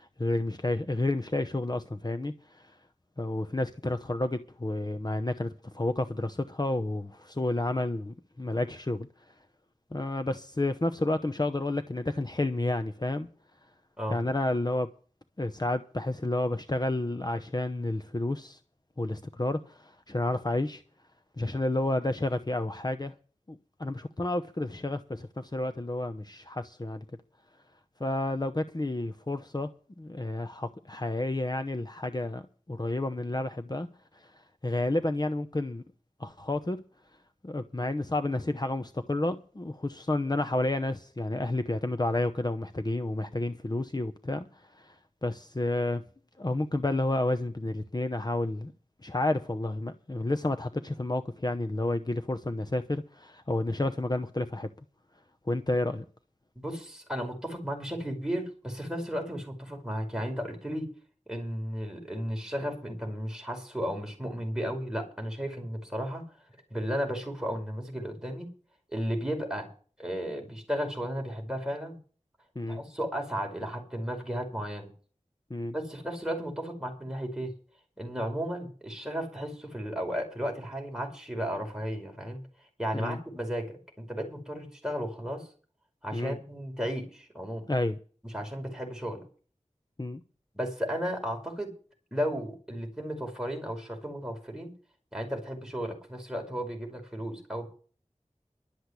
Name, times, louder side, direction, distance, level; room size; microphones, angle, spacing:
voice 1, 0.0-2.8 3.2-9.1 9.9-13.3 14.1-14.9 15.4-18.6 19.0-20.8 21.4-23.1 23.5-27.0 28.0-29.7 30.0-32.4 32.7-33.9 34.1-35.8 36.2-36.8 37.4-45.0 45.2-46.0 46.4-48.7 49.0-54.7 55.5-56.0 72.6-72.8 75.5-75.7 82.9-83.2 86.1-86.4 87.7-88.0 90.0-90.2, left 2 dB, 35° left, 0.8 m, -30 dB
voice 2, 56.6-60.9 61.3-66.2 66.7-68.5 68.9-69.7 70.0-72.0 72.7-74.9 75.7-77.5 78.0-82.4 82.8-85.5 86.0-87.7 88.2-89.2 90.5-91.7 92.1-94.7 95.1-97.7, equal, 5° right, 5.4 m, -34 dB
12.0 x 7.9 x 8.3 m
wide cardioid pair, 50°, 13 cm